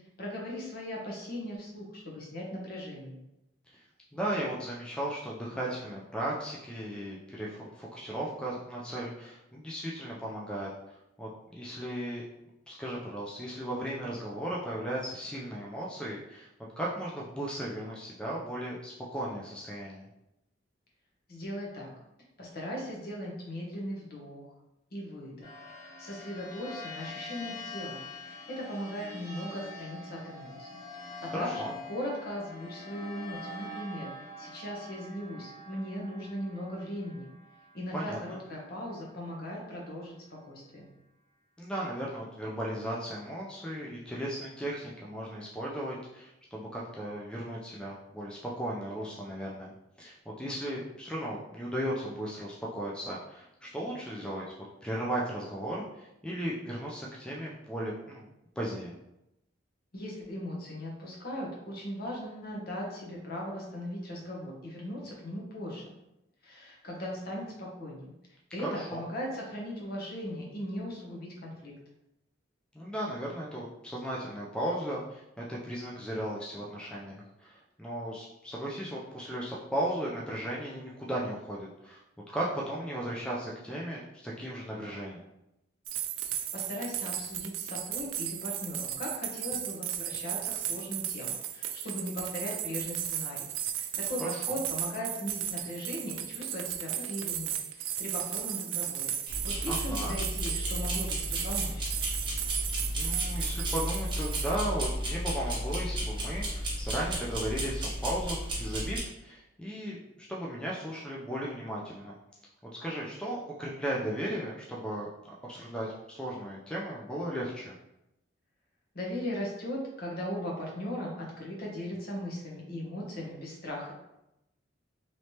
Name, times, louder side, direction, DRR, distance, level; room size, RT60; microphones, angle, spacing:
voice 1, 0.2-3.2 21.3-21.9 22.4-24.5 24.9-25.5 25.8-30.7 31.0-31.6 31.9-34.1 34.4-37.3 37.7-40.1 40.5-40.9 59.9-65.9 66.4-68.1 68.5-71.7 86.5-93.5 93.8-99.1 99.4-101.8 118.9-123.9, equal, 55° left, -3 dB, 1.0 m, -38 dB
voice 2, 4.1-12.2 12.7-16.5 16.8-20.1 31.3-31.7 37.9-38.4 41.6-49.7 50.0-54.4 54.8-58.3 58.6-58.9 68.7-69.0 72.7-82.0 82.3-85.3 94.3-94.6 99.7-100.1 102.8-112.1 112.6-117.7, right 1 dB, 5° left, -4 dB, 0.4 m, -36 dB
sound 1, 25.4-38.6, left 2 dB, 35° left, 1.3 m, -45 dB
sound 2, 85.9-104.6, right 10 dB, 80° right, 0.3 m, -35 dB
sound 3, 99.3-109.0, equal, 25° right, 0.8 m, -33 dB
3.2 x 3.1 x 2.8 m, 0.87 s
head